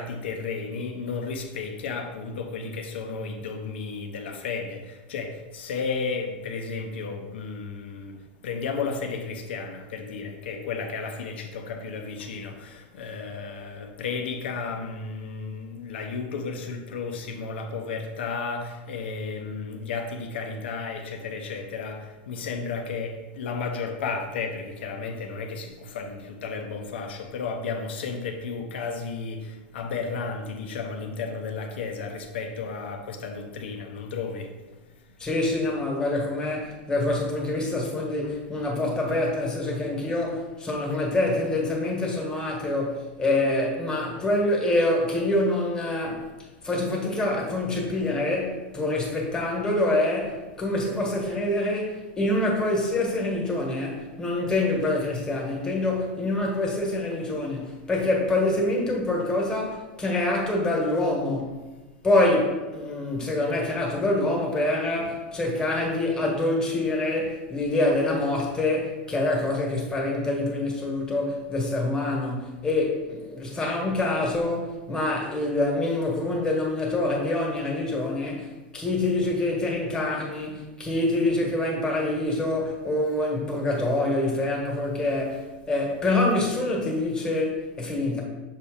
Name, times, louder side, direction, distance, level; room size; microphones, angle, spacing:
voice 1, 0.0-8.1 8.4-34.5 40.9-41.0 59.2-59.3, left 4 dB, 85° left, 0.9 m, -33 dB
voice 2, 35.2-46.3 46.6-61.5 62.0-88.2, left 2 dB, 15° left, 1.5 m, -26 dB
6.7 x 2.9 x 5.0 m
supercardioid pair, 140°, 6 cm